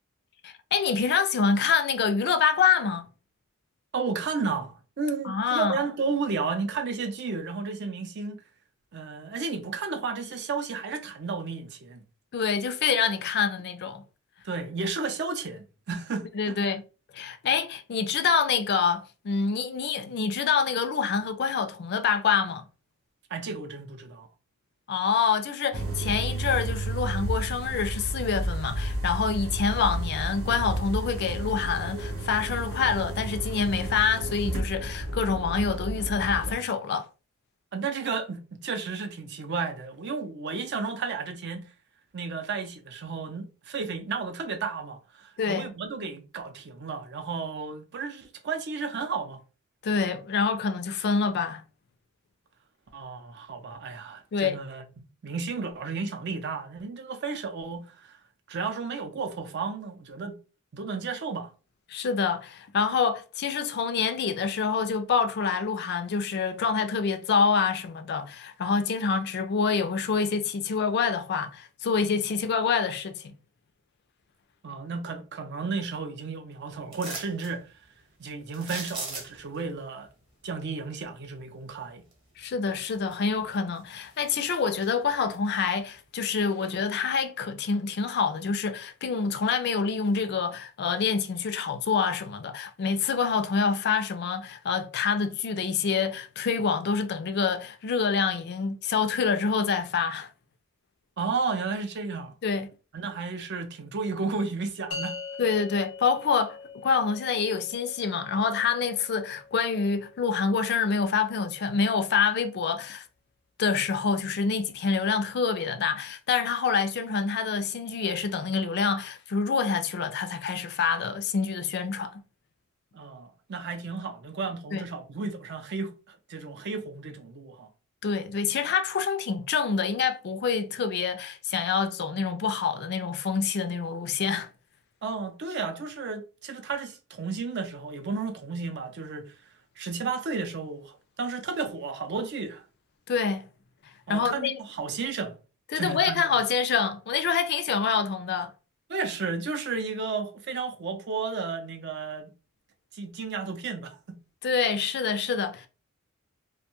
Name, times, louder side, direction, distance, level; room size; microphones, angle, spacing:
voice 1, 0.4-3.1 5.2-5.8 12.3-14.0 16.3-16.8 17.1-22.6 24.9-37.1 45.4-45.7 49.8-51.6 54.3-54.6 61.9-73.3 82.4-100.3 102.4-102.7 105.4-106.6 106.8-113.0 113.6-122.2 124.7-124.8 128.0-134.5 143.1-143.5 144.1-144.6 145.7-148.5 154.4-155.7, left 6 dB, 50° left, 0.4 m, -26 dB
voice 2, 3.9-8.4 8.9-12.0 14.4-16.6 23.3-24.3 37.7-41.7 42.1-49.4 52.9-58.2 58.5-60.4 60.7-61.5 74.6-77.7 78.2-80.1 80.4-82.0 101.2-102.4 102.9-105.2 122.9-127.7 135.0-139.4 139.8-142.6 144.1-145.4 145.7-146.3 148.9-152.3 152.9-154.2, right 4 dB, 50° right, 0.5 m, -33 dB
sound 1, 25.7-36.5, right 1 dB, 85° right, 0.8 m, -32 dB
sound 2, 76.9-77.5 78.5-79.6 82.1-82.2 82.7-83.4 83.8-84.9 85.3-85.4, right 3 dB, 25° right, 0.8 m, -38 dB
sound 3, 104.9-111.4, left 4 dB, 80° left, 0.7 m, -43 dB
2.6 x 2.1 x 2.9 m
head